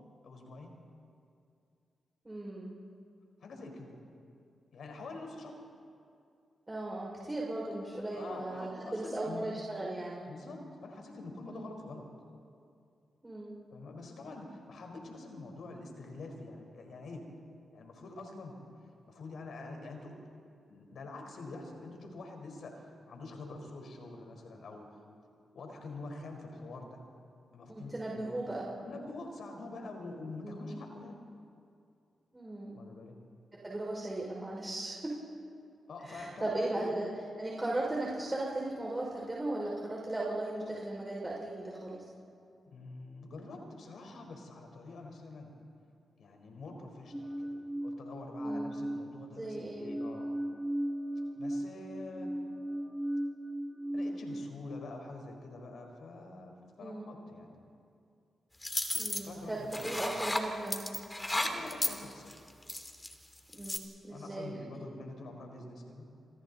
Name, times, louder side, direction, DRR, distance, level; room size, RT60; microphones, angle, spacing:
voice 1, 0.2-0.7 3.4-4.0 4.7-5.6 8.1-9.5 10.3-12.1 13.7-17.2 17.7-18.6 18.8-20.1 20.7-25.0 25.5-27.0 27.5-28.3 28.8-31.2 32.7-33.1 35.9-36.9 42.7-45.5 46.2-50.3 51.4-52.3 53.9-57.6 59.1-60.0 61.3-62.4 64.1-66.1, left 2 dB, 70° left, 2 dB, 4.6 m, -46 dB
voice 2, 2.2-2.7 6.7-10.3 11.5-11.8 13.2-13.6 27.7-28.7 30.4-30.8 32.3-32.8 33.5-35.2 36.0-37.1 37.4-42.0 48.4-48.7 49.3-49.9 56.8-57.1 58.9-60.9 63.5-64.9, right 2 dB, 25° right, -4 dB, 5.9 m, -37 dB
sound 1, 47.1-49.4 49.8-54.5, right 1 dB, 5° right, 2.8 m, -37 dB
sound 2, 58.6-59.2 59.7-60.4 60.7-63.1 63.5-63.8, left 1 dB, 20° left, 3.3 m, -33 dB
29.5 x 27.0 x 4.2 m, 2.5 s
supercardioid pair, 40°, 0 cm